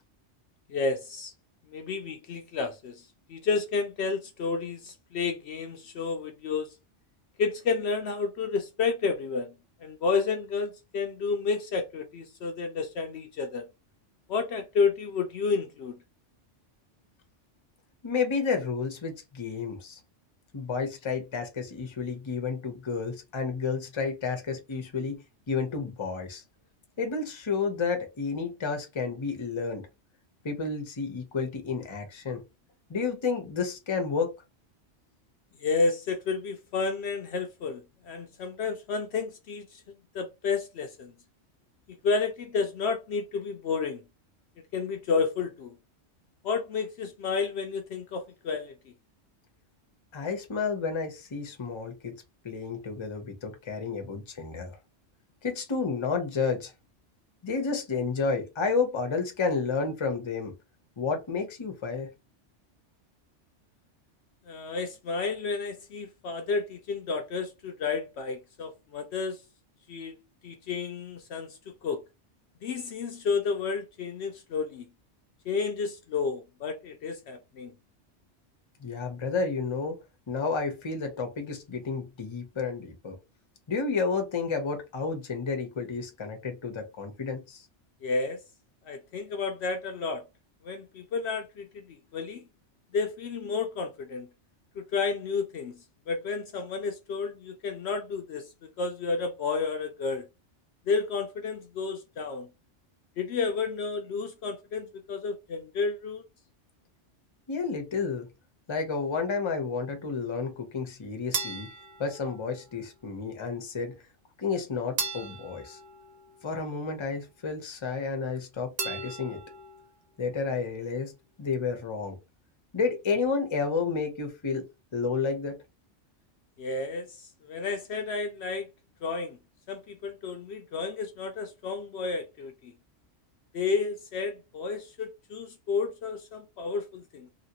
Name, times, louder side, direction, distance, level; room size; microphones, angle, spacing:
voice 1, 0.7-1.3 1.7-6.7 7.4-9.5 9.8-13.7 14.3-16.0 35.6-39.8 40.1-41.1 41.9-44.0 44.7-45.8 46.4-48.9 64.5-69.4 69.9-70.1 70.4-72.0 72.6-74.9 75.5-77.7 88.0-88.4 88.9-90.2 90.6-92.4 92.9-94.3 94.8-100.3 100.9-102.5 103.2-106.2 126.6-128.7 129.0-129.4 129.7-132.7 133.5-137.3, left 4 dB, 70° left, 0.8 m, -31 dB
voice 2, 18.0-20.0 20.5-25.2 25.5-26.4 27.0-29.9 30.4-32.4 32.9-34.3 50.1-54.8 55.4-56.7 57.4-60.5 61.0-62.1 78.8-80.0 80.3-83.2 83.7-87.6 107.5-108.3 108.7-111.7 112.0-113.9 114.4-115.8 116.4-119.4 120.2-122.2 122.7-125.6, left 5 dB, 30° left, 0.7 m, -31 dB
sound 1, 111.3-112.8 115.0-116.8 118.8-119.9, right 4 dB, 45° right, 0.6 m, -37 dB
2.9 x 2.8 x 2.8 m
omnidirectional pair, 1.2 m